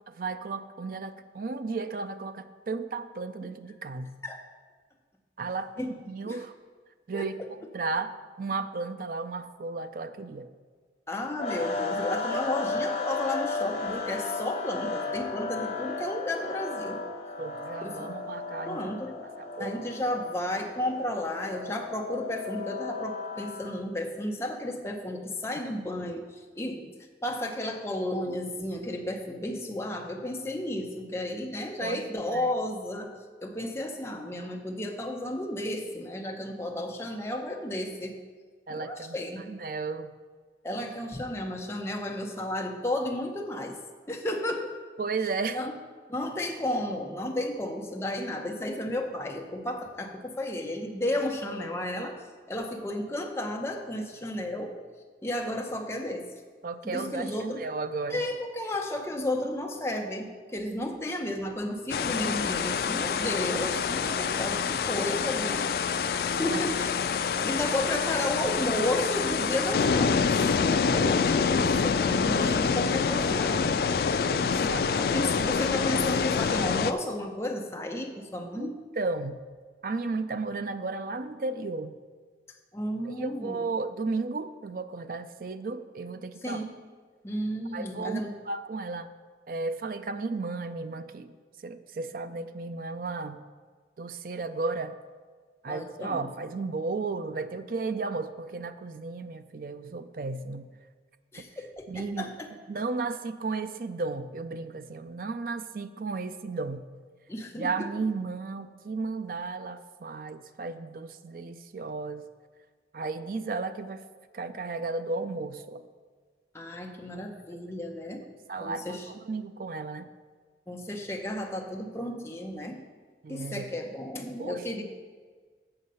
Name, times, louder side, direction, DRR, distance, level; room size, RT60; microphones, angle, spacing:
voice 1, 0.1-4.2 5.4-6.6 7.1-7.3 7.7-10.5 17.4-18.9 19.4-19.8 31.8-32.5 38.7-40.1 45.0-45.6 56.6-58.3 66.5-66.6 70.8-71.3 74.2-75.0 75.4-75.5 78.6-79.4 79.8-82.0 83.0-86.6 87.7-89.1 89.5-91.4 91.6-93.4 94.0-95.0 95.6-100.7 101.4-101.5 101.9-102.3 102.7-106.9 107.6-112.2 112.9-114.0 114.3-115.8 117.5-117.6 118.5-120.1 123.2-123.7 124.4-124.6, right 3 dB, 50° right, 11 dB, 0.4 m, -34 dB
voice 2, 11.1-17.0 17.8-18.1 18.7-19.2 19.6-26.9 27.2-33.1 33.4-38.2 38.7-39.5 40.6-43.8 44.1-44.7 45.5-45.7 46.1-52.2 52.5-54.8 55.2-56.3 56.8-57.6 58.1-65.7 66.2-67.0 67.3-70.3 70.9-73.7 74.4-78.7 82.5-83.6 86.4-86.7 87.2-88.3 95.7-96.3 101.3-102.5 107.3-107.9 116.5-118.2 118.6-119.1 120.7-122.8 123.3-124.8, left 1 dB, 15° left, 2 dB, 0.7 m, -33 dB
sound 1, 11.4-23.8, left 4 dB, 35° left, 1.3 m, -34 dB
sound 2, 61.9-76.9, left 5 dB, 55° left, 0.3 m, -26 dB
7.9 x 6.3 x 5.5 m, 1.5 s
head